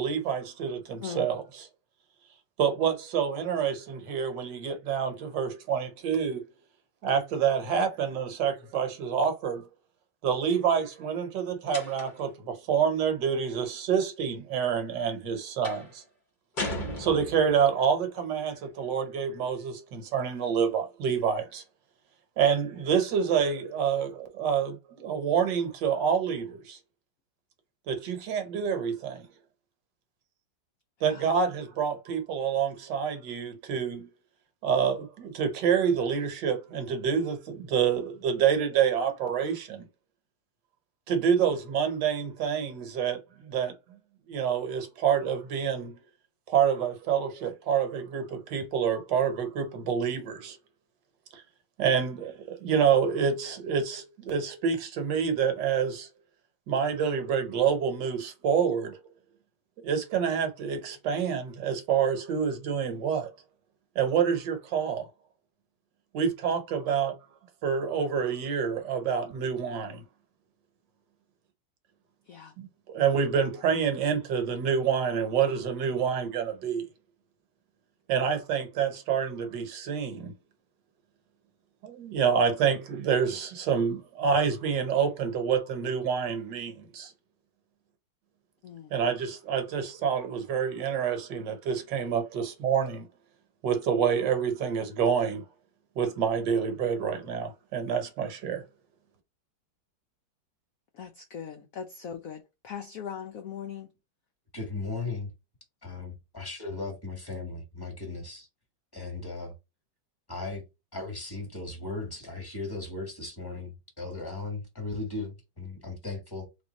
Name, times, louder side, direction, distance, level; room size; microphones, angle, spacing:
voice 1, 0.0-1.7 2.6-6.5 7.0-9.7 10.2-16.0 17.0-21.6 22.4-26.8 27.9-29.3 31.0-34.1 34.6-39.9 41.1-44.0 44.3-46.0 46.5-50.6 51.3-51.4 51.8-56.1 56.7-59.0 59.8-63.3 63.9-65.1 66.1-67.1 67.6-70.0 72.6-76.9 78.1-80.3 81.8-87.1 88.9-93.1 93.6-95.4 96.0-98.6, right 7 dB, 70° right, 1.5 m, -27 dB
sound 1, 11.7-12.3 15.6-15.9 16.6-17.6, left 1 dB, 40° left, 0.8 m, -35 dB
voice 2, 31.0-31.3 72.3-72.5 88.6-88.9 100.9-103.9, left 7 dB, 75° left, 0.8 m, -40 dB
voice 3, 104.5-105.3 105.8-108.5 108.9-109.5 110.3-110.6 110.9-116.5, left 3 dB, 15° left, 1.3 m, -37 dB
3.5 x 3.1 x 3.9 m
omnidirectional pair, 2.1 m